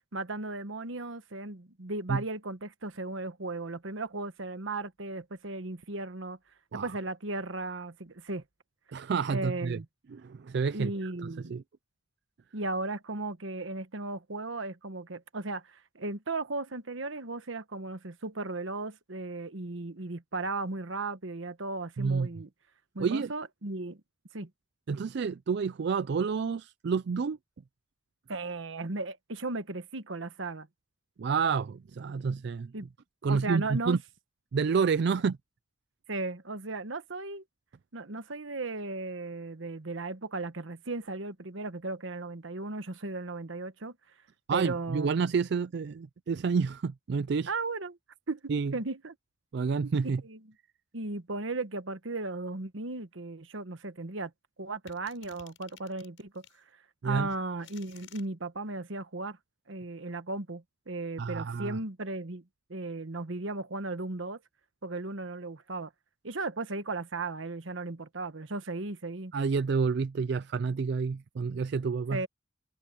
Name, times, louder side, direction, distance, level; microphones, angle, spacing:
voice 1, 0.1-6.4 6.7-8.4 9.3-9.9 10.7-11.5 12.5-22.5 22.9-24.0 24.3-24.5 28.3-30.7 32.7-32.9 33.3-34.0 36.1-37.4 37.9-44.0 44.5-45.2 47.5-48.0 48.3-48.4 48.7-49.1 49.8-49.9 50.2-50.4 50.9-54.3 54.6-56.4 57.0-59.4 59.7-62.4 62.7-64.4 64.8-65.9 66.2-69.3 72.1-72.3, right 2 dB, 75° right, 1.3 m, -36 dB
voice 2, 8.9-9.8 10.1-11.6 22.0-22.3 23.0-23.3 24.9-27.4 31.2-32.7 33.2-34.0 34.5-35.4 44.5-47.5 48.5-48.7 49.5-50.2 57.0-57.3 61.2-61.8 69.3-72.2, right 5 dB, 55° right, 0.4 m, -29 dB
sound 1, 54.9-56.6 57.3-58.3, left 9 dB, 75° left, 5.4 m, -54 dB
head